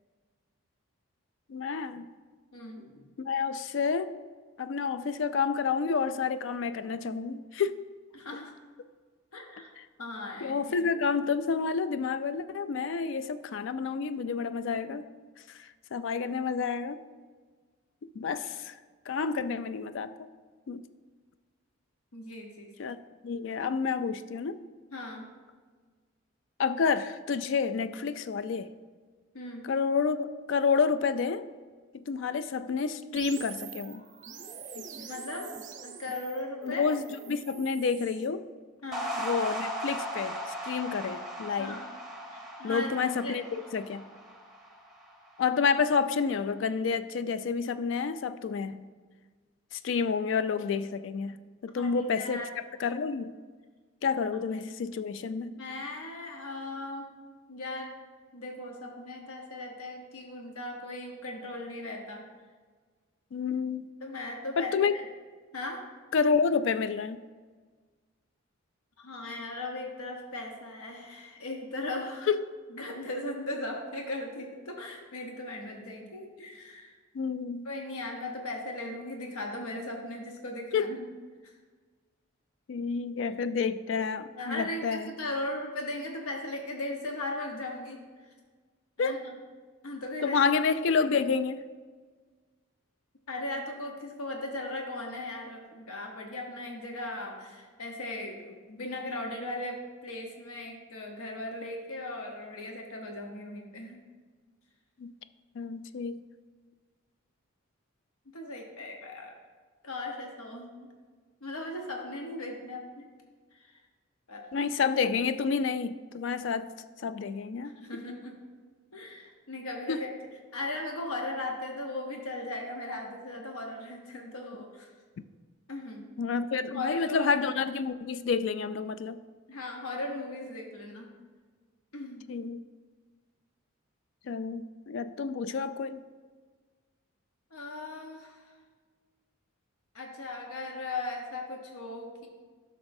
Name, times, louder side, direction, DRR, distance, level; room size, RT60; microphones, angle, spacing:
voice 1, 1.5-2.1 3.2-4.1 4.6-7.9 9.8-9.9 10.4-15.1 15.5-17.0 18.2-18.8 19.1-20.3 20.7-20.8 22.8-23.0 23.2-24.6 26.6-28.7 29.6-31.5 31.9-34.0 34.8-34.9 36.6-38.5 39.2-41.8 42.6-43.4 43.7-44.0 45.4-48.8 49.7-52.4 52.8-53.3 54.0-55.6 63.3-63.9 64.6-64.9 66.1-67.2 72.3-72.4 77.1-77.7 80.7-80.9 82.7-85.1 89.0-89.2 90.2-91.7 105.0-105.1 105.6-106.2 114.5-116.7 117.0-117.7 119.9-120.0 126.2-129.2 132.3-132.6 134.3-136.0, left 5 dB, 60° left, 13 dB, 0.3 m, -29 dB
voice 2, 2.5-3.1 8.1-8.5 9.3-9.7 10.0-10.9 22.1-22.7 24.9-25.3 29.3-29.7 35.1-35.6 35.8-36.9 38.8-39.1 41.6-41.8 42.3-42.9 43.2-43.4 51.7-52.5 55.5-57.1 57.5-57.9 58.3-62.2 64.0-65.0 65.5-65.8 69.0-72.3 72.7-76.9 77.6-81.0 81.4-81.5 84.3-88.0 89.0-89.3 89.8-90.4 93.3-104.0 108.3-109.3 109.8-110.9 111.4-113.1 113.6-113.7 114.3-114.4 117.6-118.4 118.9-120.1 120.5-124.9 125.7-126.0 126.7-127.4 129.5-131.1 131.9-132.3 137.5-138.5 139.9-142.3, left 2 dB, 90° left, 2 dB, 1.0 m, -38 dB
sound 1, 33.2-38.2, right 6 dB, 35° right, 0.5 m, -45 dB
sound 2, 38.9-45.4, equal, ahead, 0.9 m, -37 dB
11.5 x 6.2 x 2.6 m, 1.5 s
head